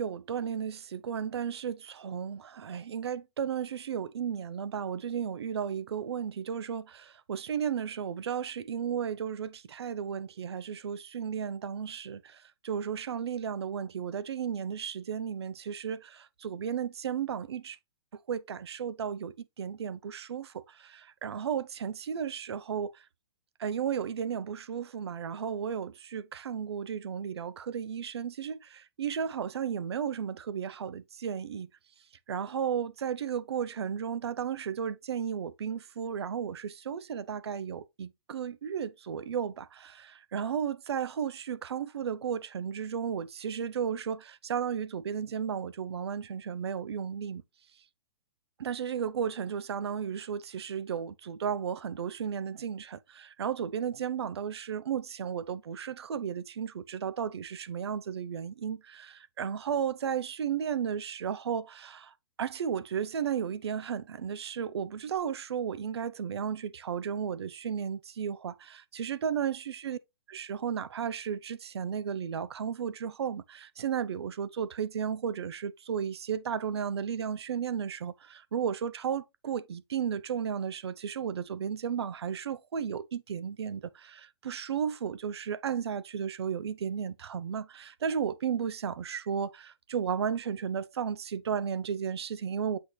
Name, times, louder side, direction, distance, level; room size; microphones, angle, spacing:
voice 1, 0.0-17.8 18.3-23.0 23.6-31.7 32.3-47.4 48.6-70.0 70.3-92.8, right 7 dB, 85° right, 0.7 m, -34 dB
7.9 x 4.1 x 3.2 m
hypercardioid pair, 170°, 13 cm